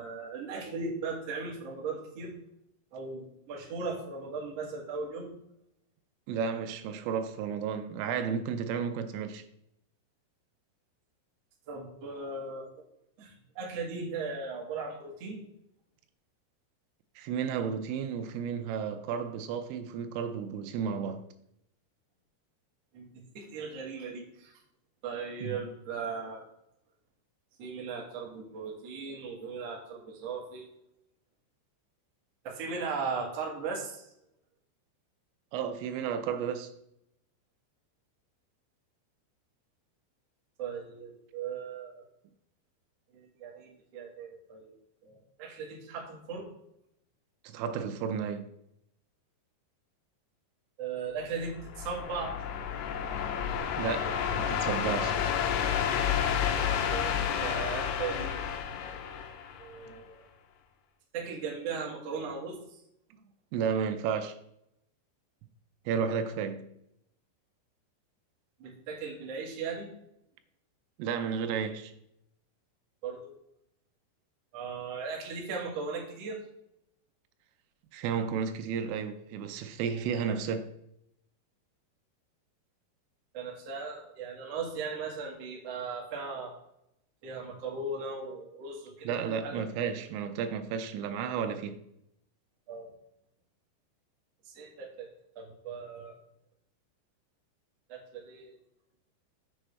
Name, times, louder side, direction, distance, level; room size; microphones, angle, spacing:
voice 1, 0.0-2.3 2.9-5.3 11.7-12.7 13.2-15.4 22.9-23.0 23.3-24.5 25.0-26.4 27.6-30.7 32.4-34.0 40.6-42.0 43.1-44.7 45.0-46.5 50.8-52.4 56.9-58.4 59.6-60.2 61.1-62.6 68.6-69.9 73.0-73.3 74.5-76.4 83.3-86.5 87.2-89.6 92.7-92.9 94.4-95.1 95.3-96.1 97.9-98.6, right 4 dB, 70° right, 1.5 m, -38 dB
voice 2, 6.3-9.4 17.2-21.2 25.4-25.6 35.5-36.7 47.4-48.5 53.8-55.2 59.9-60.0 63.5-64.4 65.9-66.7 71.0-71.9 77.9-80.7 89.1-91.8, right 7 dB, 85° right, 3.2 m, -33 dB
sound 1, 51.5-59.9, left 8 dB, 85° left, 3.4 m, -30 dB
7.4 x 7.0 x 3.4 m
omnidirectional pair, 5.6 m